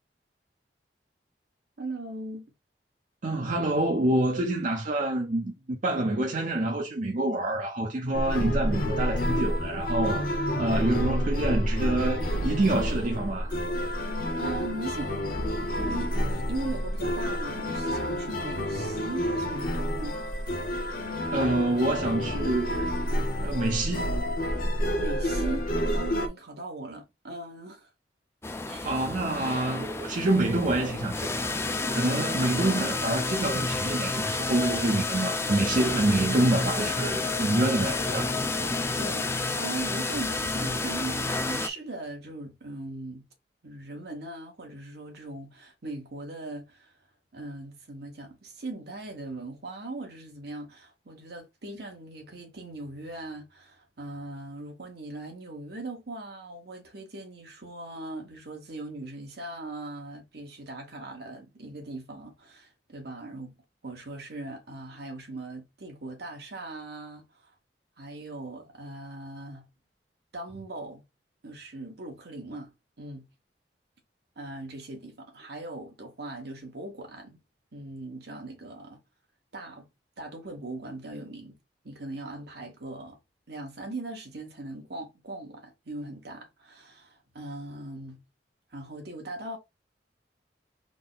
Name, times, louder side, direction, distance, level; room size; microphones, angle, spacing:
voice 1, 1.8-2.4 14.4-15.3 15.5-20.2 25.0-27.9 28.7-28.9 32.0-32.2 38.5-43.3 43.6-46.9 47.3-63.5 63.8-67.5 68.0-69.7 70.3-71.0 71.4-73.3 74.4-77.4 77.7-79.0 79.5-79.9 80.2-81.6 81.8-83.2 83.5-88.2 88.7-89.6, right 2 dB, 65° right, 1.3 m, -40 dB
voice 2, 3.2-10.2 10.6-13.6 21.3-22.9 23.4-24.2 28.8-31.4 31.9-38.4, right 2 dB, 50° right, 0.7 m, -27 dB
sound 1, 8.1-26.3, equal, 55° left, 0.9 m, -29 dB
sound 2, 28.4-41.7, left 3 dB, 15° left, 0.4 m, -30 dB
3.8 x 2.1 x 3.9 m
head